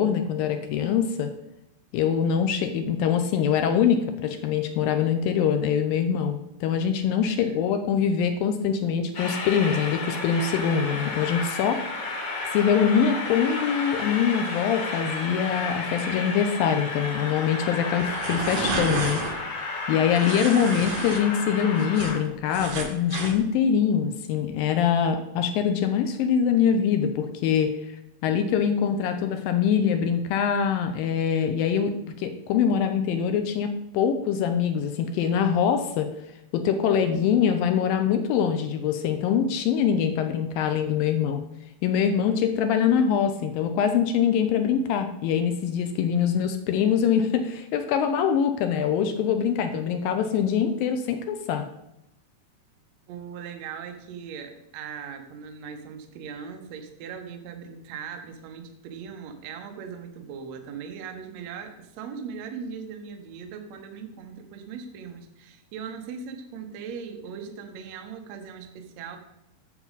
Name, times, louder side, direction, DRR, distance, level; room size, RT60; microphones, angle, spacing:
voice 1, 0.0-1.3 1.9-11.8 12.1-19.2 19.9-28.0 28.2-36.1 36.5-41.4 41.8-51.7, left 7 dB, 80° left, 6 dB, 2.2 m, -24 dB
voice 2, 7.2-7.7 53.1-69.2, right 6 dB, 80° right, 5 dB, 1.5 m, -39 dB
Train, 9.1-22.2, left 3 dB, 50° left, 1.8 m, -32 dB
sound 1, 18.0-19.3 20.2-21.2 21.6-23.3, right 3 dB, 65° right, 1.2 m, -31 dB
9.2 x 7.2 x 4.0 m, 0.84 s
omnidirectional pair, 4.6 m